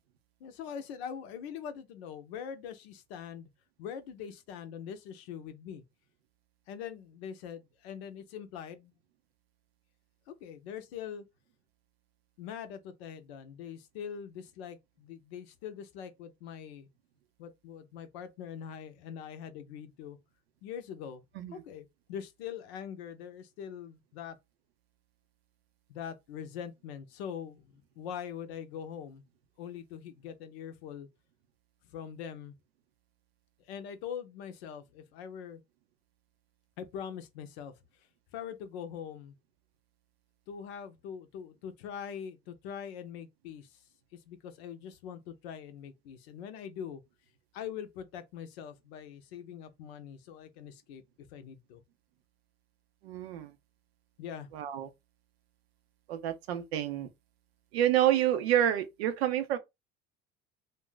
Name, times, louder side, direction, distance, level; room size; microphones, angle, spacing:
voice 1, 0.4-3.5 3.8-5.8 6.7-8.9 10.3-11.2 12.4-16.9 17.4-20.2 20.6-21.2 21.5-24.4 25.9-29.2 29.6-31.1 31.9-32.5 33.7-35.6 36.8-37.7 38.3-39.3 40.5-43.8 44.1-47.0 47.5-51.0 51.3-51.8 54.2-54.5, left 8 dB, 85° left, 0.6 m, -43 dB
voice 2, 53.0-53.5 54.5-54.9 56.1-57.1 57.7-59.6, right 11 dB, 90° right, 0.6 m, -28 dB
2.5 x 2.1 x 3.8 m
hypercardioid pair, 70°, 31 cm